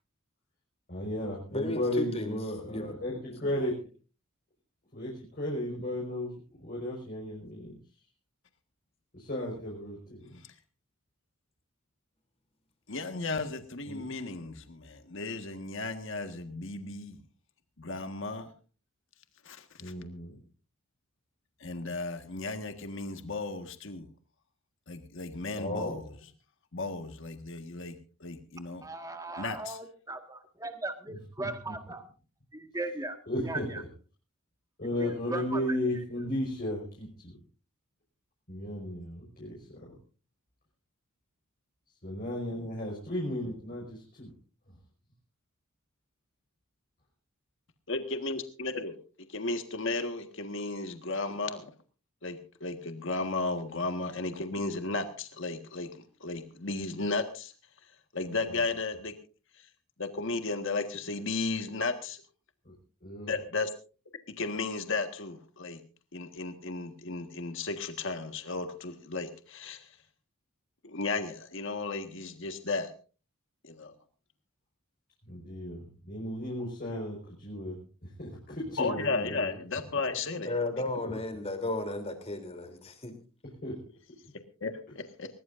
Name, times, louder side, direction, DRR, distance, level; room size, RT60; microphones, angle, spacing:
voice 1, 0.9-3.9 4.9-6.3 6.6-7.8 9.1-10.4 13.9-14.1 19.8-20.3 25.6-26.0 31.4-31.7 33.3-33.6 34.8-37.3 38.5-39.9 42.0-44.3 58.5-58.6 62.6-62.7 63.0-63.4 75.2-79.6 81.0-81.1 83.6-83.8, left 1 dB, 45° left, -3 dB, 5.0 m, -35 dB
voice 2, 1.5-2.3 2.6-2.9 80.1-83.1, left 2 dB, 30° left, 6 dB, 3.2 m, -34 dB
voice 3, 12.9-17.2 17.8-18.5 19.4-19.9 21.6-24.1 24.9-26.1 26.7-28.8 29.4-29.8 47.9-48.9 49.3-51.7 52.2-57.5 58.1-59.1 59.6-59.7 60.0-62.2 63.3-63.7 64.4-65.8 66.1-69.9 70.8-72.9 73.6-73.9 78.8-80.6 84.6-85.3, left 3 dB, 60° left, 7 dB, 1.6 m, -34 dB
voice 4, 28.8-30.2 30.6-32.0 32.5-33.8 35.0-35.8, right 2 dB, 15° right, 6 dB, 1.7 m, -37 dB
20.5 x 20.0 x 2.6 m, 0.37 s
head